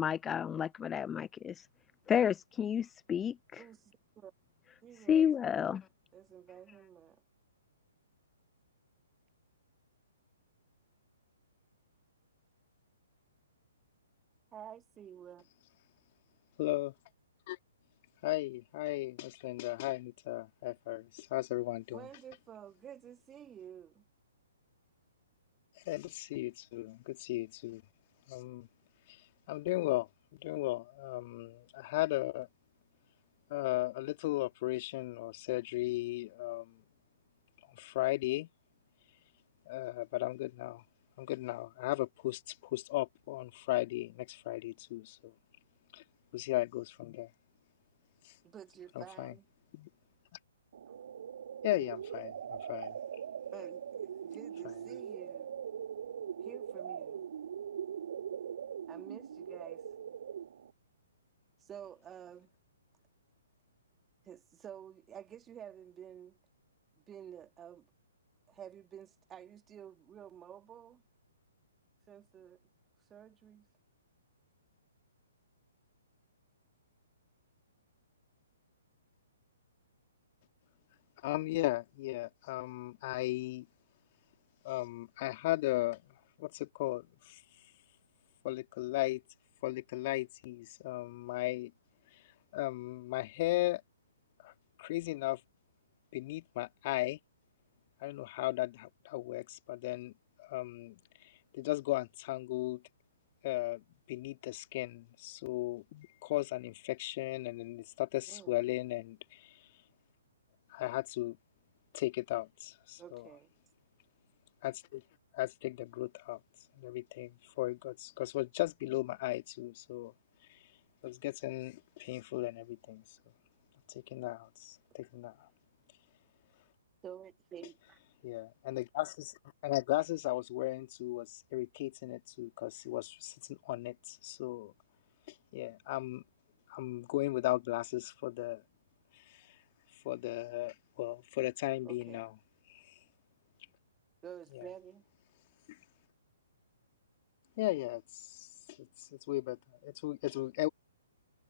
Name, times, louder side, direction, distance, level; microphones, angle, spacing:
voice 1, 0.0-1.7 2.1-3.6 5.1-5.8, left 8 dB, 15° left, 0.3 m, -31 dB
voice 2, 3.6-4.3 4.8-5.7 6.1-7.2 14.5-15.5 21.9-24.0 48.4-49.4 53.5-55.5 56.4-57.3 58.9-59.8 61.6-62.5 64.3-66.4 67.1-67.9 68.5-71.0 72.1-72.6 73.1-73.7 108.3-108.6 113.0-113.5 127.0-128.0 141.8-142.3 144.2-145.0, right 9 dB, 15° right, 2.6 m, -51 dB
voice 3, 16.6-16.9 17.5-17.6 18.2-22.0 25.8-27.8 28.3-28.7 29.1-29.2 29.5-32.5 33.5-36.8 37.7-38.5 39.7-40.8 41.2-45.3 45.9-46.0 46.3-47.3 48.2-48.3 48.9-49.3 49.7-49.9 51.6-53.0 81.2-83.7 84.6-86.1 86.4-87.4 88.4-89.2 89.6-91.7 92.5-93.8 94.4-94.5 94.8-95.4 96.1-97.2 98.0-100.1 100.4-101.0 101.5-102.8 103.4-109.5 110.7-111.4 111.9-113.3 114.6-115.0 115.3-116.4 116.7-120.1 120.5-120.6 121.0-123.0 123.9-125.5 128.2-129.4 129.6-134.7 135.5-136.2 136.7-138.6 139.3-139.5 140.0-142.3 142.7-142.9 144.5-144.6 145.7-145.8 147.6-150.7, left 18 dB, 40° left, 3.1 m, -36 dB
sound 1, 50.7-60.7, right 8 dB, 55° right, 1.2 m, -42 dB
figure-of-eight pair, 125°, 0 cm